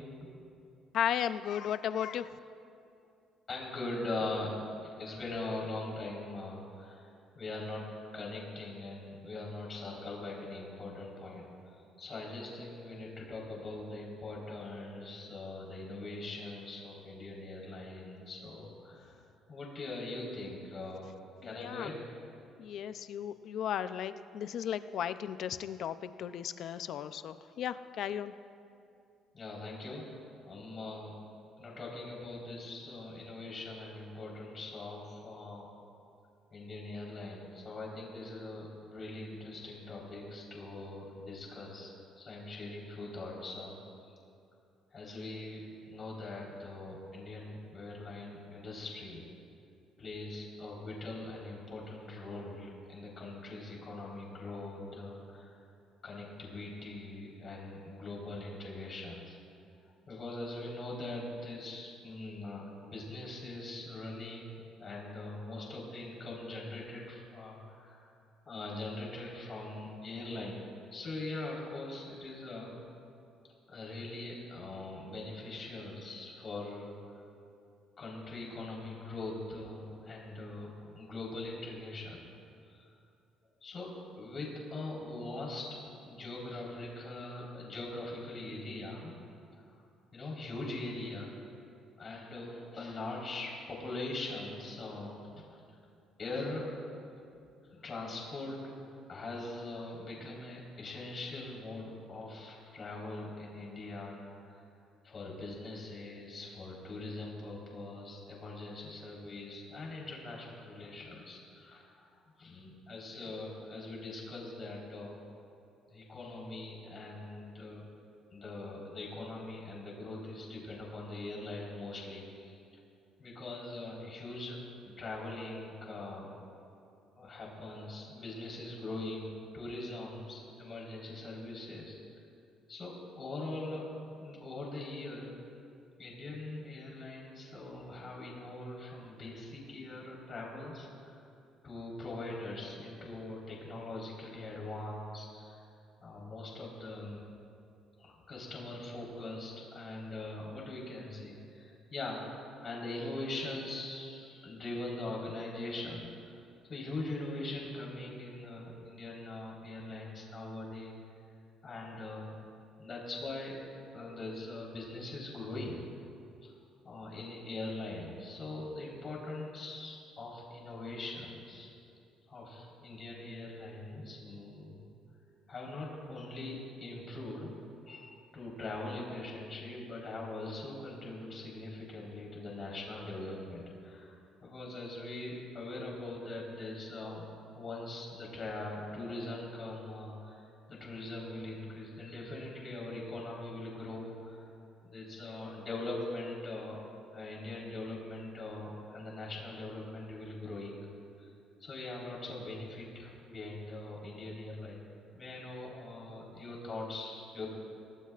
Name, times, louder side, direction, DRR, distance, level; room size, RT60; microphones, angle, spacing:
voice 1, 0.9-2.4 21.4-21.9 22.6-28.3, left 9 dB, 55° left, 12 dB, 0.5 m, -35 dB
voice 2, 3.5-7.9 8.1-19.2 19.5-21.1 21.4-22.0 29.3-31.1 31.6-35.7 36.5-43.8 44.0-44.1 44.9-49.2 50.0-55.6 56.0-59.4 60.1-68.1 68.4-70.6 70.9-72.8 73.7-77.2 78.0-82.2 82.7-82.9 83.6-85.8 86.1-89.1 89.6-89.8 90.1-91.3 92.0-95.8 96.2-96.7 97.3-98.7 99.1-104.6 105.0-115.2 115.9-117.8 118.3-122.6 123.2-124.6 125.0-126.3 127.2-132.3 132.7-133.8 134.2-135.3 136.0-141.3 141.6-145.6 146.0-147.2 148.0-156.4 156.7-160.9 161.6-162.3 162.8-163.6 163.9-165.9 166.4-166.5 166.8-171.7 172.3-174.9 175.5-177.5 177.9-187.2 187.5-194.5 194.8-196.8 197.1-200.9 201.2-201.3 201.6-204.9 205.1-207.5, left 2 dB, 30° left, -3 dB, 4.1 m, -42 dB
24.5 x 18.0 x 2.5 m, 2.5 s
cardioid pair, 150°, 0 cm